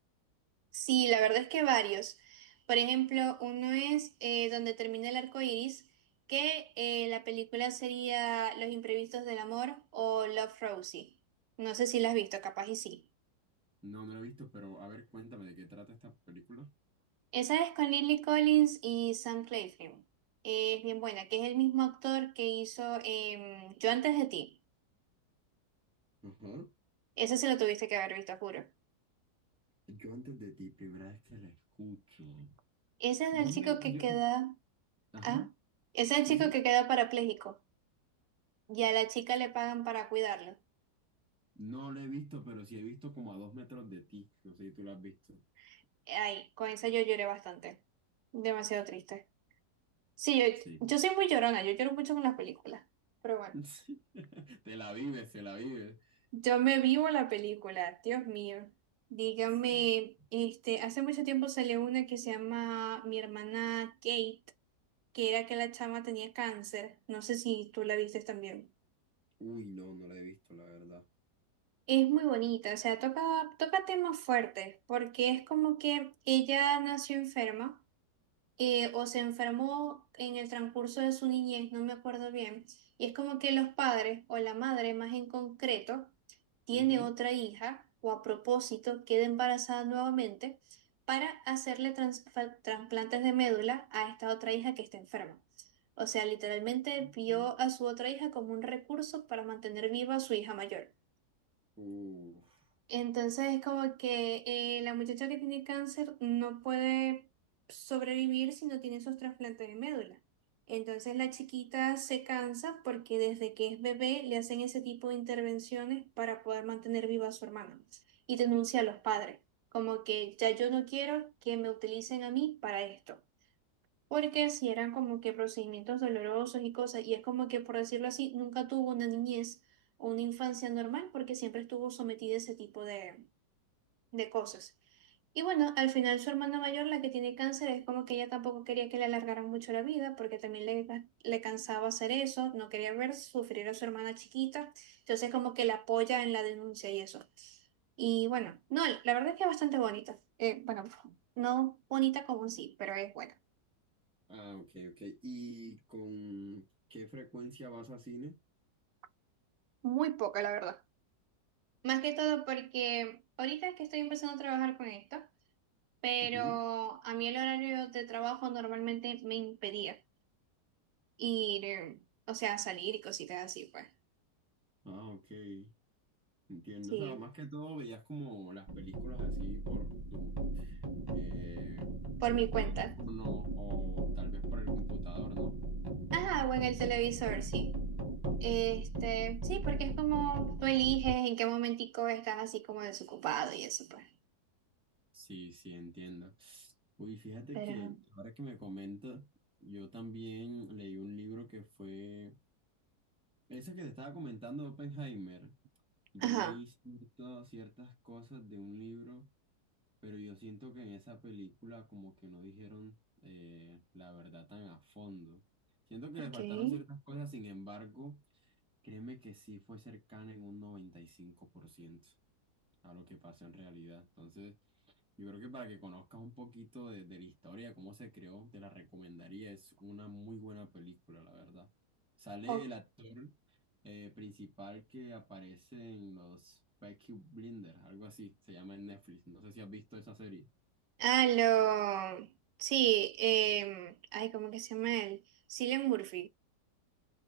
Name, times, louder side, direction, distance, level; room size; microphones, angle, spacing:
voice 1, 0.7-5.8 6.3-11.1 11.6-13.0 17.3-20.0 20.4-24.5 27.2-28.7 33.0-34.5 35.2-35.5 35.9-37.6 38.7-40.6 45.6-45.8 46.1-47.8 48.3-49.2 50.2-52.8 53.2-53.6 56.3-58.7 59.1-64.4 65.1-68.7 71.9-77.8 78.6-82.6 83.0-86.1 86.7-90.6 91.1-95.4 96.0-100.9 102.9-107.3 107.7-110.2 110.7-117.8 118.3-119.4 119.7-123.2 124.1-129.6 130.0-133.3 134.1-134.7 135.4-147.6 148.0-153.3 159.8-160.8 161.8-165.3 166.0-170.0 171.2-172.0 172.3-173.9 176.9-177.2 182.2-183.0 186.1-187.7 188.4-194.1 197.5-198.0 206.2-206.6 216.4-216.8 232.5-232.6 241.0-242.3 242.6-245.2 245.5-246.3, right 13 dB, 90° right, 1.3 m, -33 dB
voice 2, 13.8-16.7 26.2-26.7 29.9-32.5 33.3-34.2 35.1-35.5 36.3-36.5 41.6-45.4 50.6-50.8 53.5-56.2 59.7-59.9 69.4-71.0 86.7-87.1 97.0-97.5 101.8-102.7 154.3-158.4 166.2-166.6 174.8-175.7 176.5-180.8 181.1-181.9 182.6-185.6 195.1-196.7 197.0-199.3 199.6-202.4 203.5-205.5 206.1-209.3 210.0-212.9 213.2-215.4 215.9-218.2 218.8-222.1 222.8-224.5 225.2-231.7 232.2-233.3 233.8-240.5, right 1 dB, 5° right, 1.0 m, -47 dB
sound 1, 178.7-191.1, right 2 dB, 20° right, 0.6 m, -37 dB
4.6 x 2.7 x 3.5 m
omnidirectional pair, 1.8 m